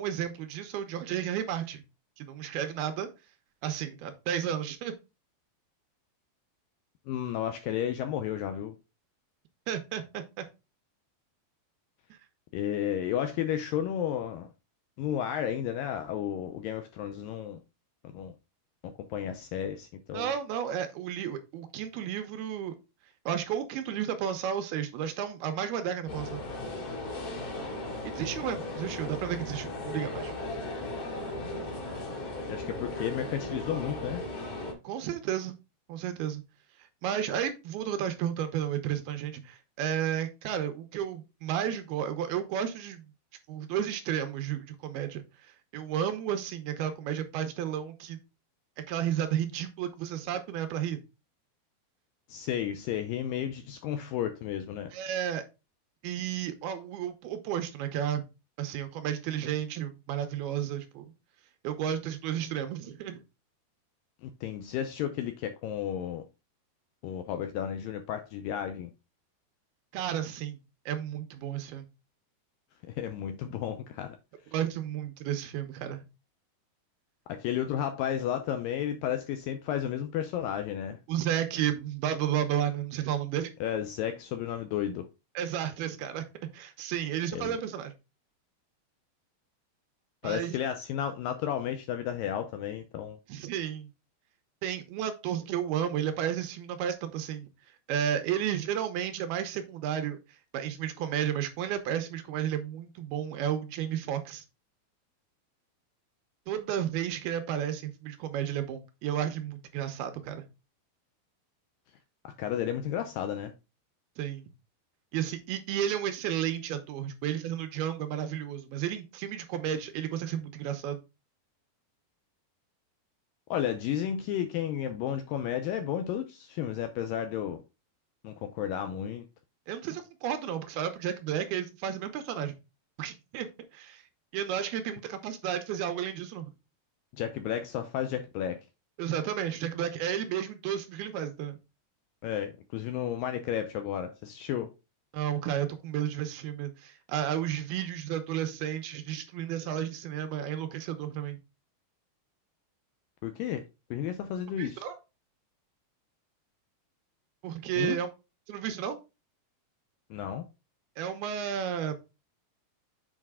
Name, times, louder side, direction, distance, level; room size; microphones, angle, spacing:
voice 1, 0.0-1.8 2.2-3.1 3.6-4.9 9.7-10.5 20.1-22.7 23.3-26.4 28.0-30.3 34.8-35.5 35.9-36.4 37.0-43.1 43.5-48.2 48.9-51.0 54.9-55.4 56.0-58.2 58.6-61.1 61.6-63.2 69.9-70.6 70.9-71.9 74.5-76.0 81.1-83.5 85.4-86.2 86.5-87.9 90.2-90.5 93.3-93.9 94.6-97.5 97.9-100.2 100.5-104.4 106.5-110.5 114.2-114.5 115.1-121.0 129.7-132.6 133.0-133.5 133.7-134.0 134.3-136.5 139.0-141.6 145.1-151.4 154.6-155.0 157.4-158.1 158.5-159.0 161.0-162.0, right 10 dB, 80° right, 2.7 m, -32 dB
voice 2, 7.1-8.8 12.5-14.5 15.0-17.6 18.0-18.3 18.8-20.3 32.5-34.2 52.3-54.9 64.2-66.3 67.0-68.9 72.8-74.2 77.3-81.0 83.6-85.1 87.3-87.6 90.2-93.2 112.2-113.5 123.5-127.6 128.2-129.3 137.1-138.6 142.2-144.7 153.2-153.6 153.9-154.9 157.7-158.0 160.1-160.4, left 10 dB, 80° left, 2.0 m, -32 dB
sound 1, 26.1-34.7, left 2 dB, 55° left, 3.8 m, -37 dB
7.7 x 4.8 x 3.6 m
omnidirectional pair, 4.6 m